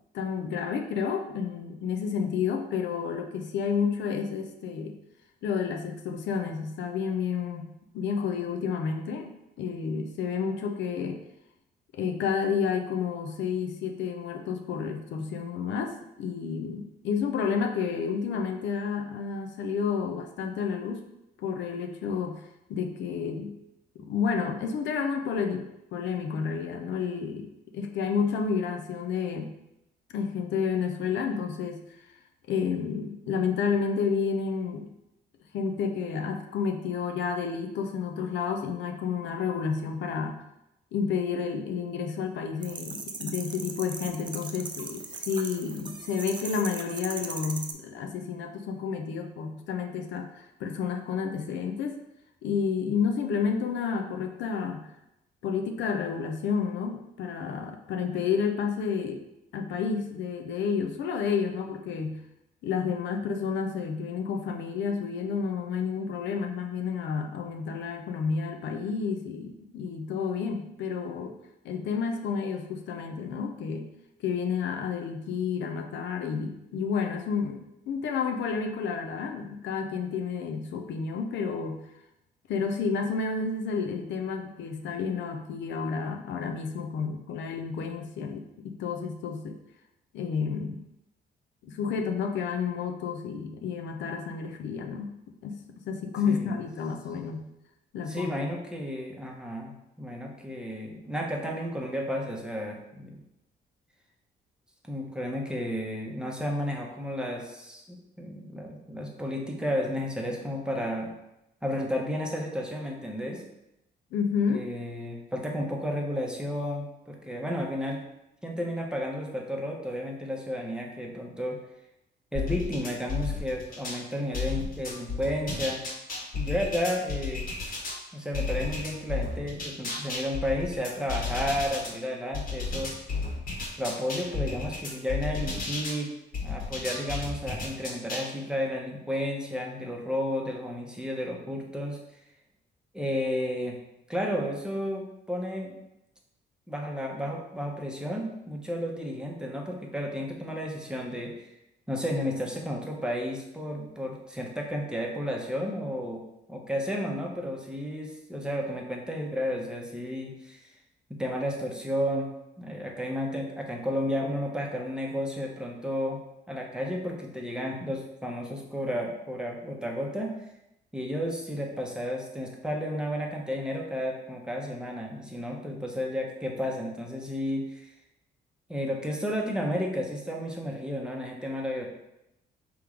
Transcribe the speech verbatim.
tan grave, creo, en, en ese sentido, pero lo que sí hay mucho es este, lo de las extorsiones. Está bien, bien, bien jodido últimamente. Eh, se ve mucho que eh, cada día hay como seis siete muertos por extorsión o más, y es un problema que últimamente ha, ha salido bastante a la luz por el hecho de que, bueno, es un tema muy polé- polémico en realidad, ¿no? El- es que hay mucha migración de hay gente de Venezuela, entonces eh, lamentablemente vienen gente que ha cometido ya delitos en otros lados y no hay como una regulación para impedir el, el ingreso al país de, de este tipo de gente. Entonces, eh, sí se ve que la mayoría de los asesinatos son cometidos por justamente estas personas con antecedentes y, y no se implementa una correcta política de regulación, ¿no? Para, para impedir el pase al país de, de ellos, solo de ellos, ¿no? Porque las demás personas eh, que vienen con familias huyendo no, no hay ningún problema, es más, vienen a aumentar la economía del país y, y todo bien, pero el tema es con ellos justamente, ¿no? Que, que vienen a, a delinquir, a matar y, y bueno, es un, un tema muy polémico, la verdad, cada quien tiene su opinión, pero... Pero sí, más o menos ese es el, el tema que está viendo aquí ahora, ahora mismo con, con la delincuencia y, y todos estos eh, sujetos, ¿no? Que van en motos y, y de matar a sangre fría, ¿no? Es, es así como está Sí, ahorita más o menos la sí, cosa. imagino que, ajá, imagino que, nada, acá también en Colombia pasa, o sea, como créeme que no se han manejado como las, eh, la- las políticas necesarias como para afrontar bien esta situación, ¿me entendés? Ujú. Eh, falta como un poco de regulación, porque bueno, al final, ¿quién termina pagando los platos rotos? Obviamente la ciudadanía que de pronto es víctima, digamos que aumenta el nivel de delincuencia. Yo la verdad, eh, o sea, me parece muy bien que la gente de pronto se mira a un país, se va a trabajar, a salir adelante, eso lo apoyo, pero digamos que si ya viene a delinquir, a apoyar, digamos, a incrementar esa cifra de la delincuencia, de los robos, de los homicidios, de los hurtos, eh, claro, eso pone bajo, la, bajo, bajo presión muchos de los dirigentes, ¿no? Porque, claro, tienen que tomar la decisión de, no sé, enemistarse con otro país por, por cierta cantidad de población o, o qué hacemos, ¿no? Pero sí, es- o sea, lo que me cuentas es grave, o sea, sí, el tema de la extorsión, eh, acá, hay una te- acá en Colombia uno no puede sacar un negocio de pronto a la calle porque te llegan los famosos cobra, cobra gota a gota. Y ellos, si les pasas, tienes que pagarle una buena cantidad de dinero cada, como cada semana. Y si no, pues pues ya qué pasa. Entonces sí, eh, lo que es toda Latinoamérica sí está muy sumergido, ¿no? En ese tema de la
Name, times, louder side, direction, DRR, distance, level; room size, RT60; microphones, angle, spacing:
voice 1, 0.1-5.0 5.4-9.3 9.6-11.2 11.9-21.0 21.4-22.4 22.7-23.6 24.0-29.5 30.1-32.1 32.5-34.9 35.5-40.4 40.9-52.0 52.4-54.9 55.4-59.3 59.5-62.2 62.6-71.4 71.6-73.9 74.2-81.8 82.5-89.6 90.1-90.8 91.6-95.2 95.4-95.6 95.9-97.5 97.9-98.3 114.1-114.7, left 6 dB, 85° left, 4 dB, 0.5 m, -30 dB
sound 1, 42.6-47.7, right 4 dB, 25° right, 0.5 m, -38 dB
voice 2, 96.3-96.6 98.1-103.2 104.8-111.1 111.6-113.5 114.5-118.0 118.4-121.6 122.3-125.8 126.4-127.5 128.1-132.9 133.8-136.1 136.4-142.0 142.9-143.8 144.1-145.8 146.7-151.3 151.9-156.2 156.5-160.6 161.1-162.3 162.6-166.2 166.5-170.4 170.9-177.9 178.7-181.9, equal, 5° right, -1 dB, 0.8 m, -32 dB
sound 2, 122.3-124.0 124.3-128.0 128.3-131.9 132.3-136.0 136.3-138.3, left 4 dB, 55° left, 1.4 m, -33 dB
3.5 x 3.1 x 4.8 m, 0.87 s
cardioid pair, 105°, 18 cm